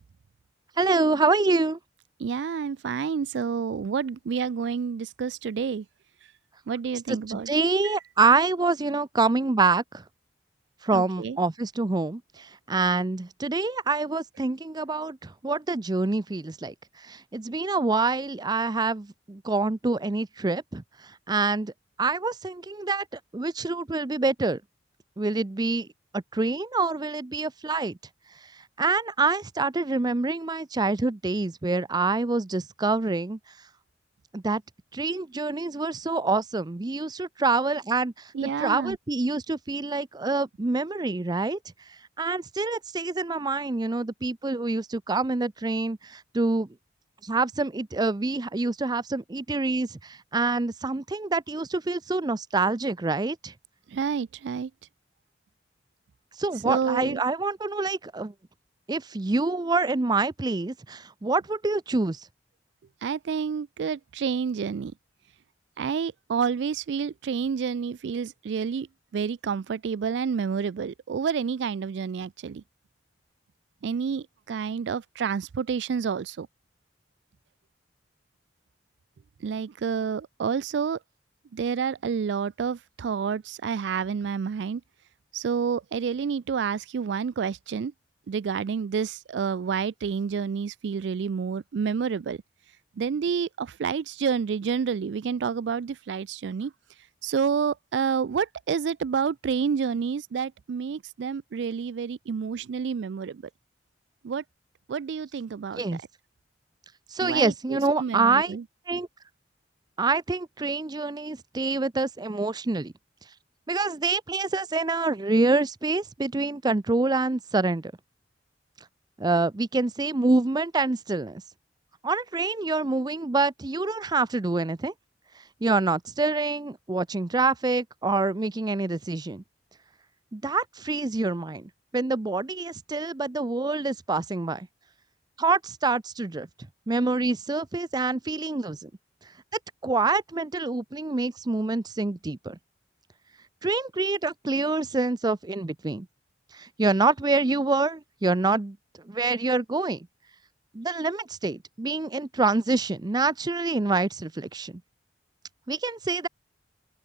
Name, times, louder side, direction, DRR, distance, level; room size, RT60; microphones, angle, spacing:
voice 1, 0.8-1.8 7.1-10.0 10.8-21.7 22.0-24.6 25.2-25.9 26.1-28.0 28.8-33.4 34.3-34.6 34.9-41.6 42.2-46.7 47.2-53.5 56.4-58.3 58.9-62.2 105.8-106.0 107.1-108.6 108.9-109.1 110.0-112.9 113.7-117.9 119.2-121.4 122.0-124.9 125.6-129.4 130.3-134.7 135.4-136.5 136.9-138.9 139.8-142.6 143.6-146.1 146.5-148.8 149.0-150.0 150.7-154.7 155.7-156.3, right 3 dB, 25° right, 0.5 m, -26 dB
voice 2, 2.2-5.8 6.7-7.5 10.9-11.4 38.3-39.0 53.9-54.7 56.6-57.2 63.0-64.9 65.8-68.9 69.1-72.6 73.8-76.5 79.4-81.0 81.5-84.8 85.3-87.9 88.3-92.4 93.0-96.7 97.2-103.4 104.2-104.4 104.9-105.8 107.2-108.6, right 6 dB, 75° right, 0.4 m, -29 dB
open air
head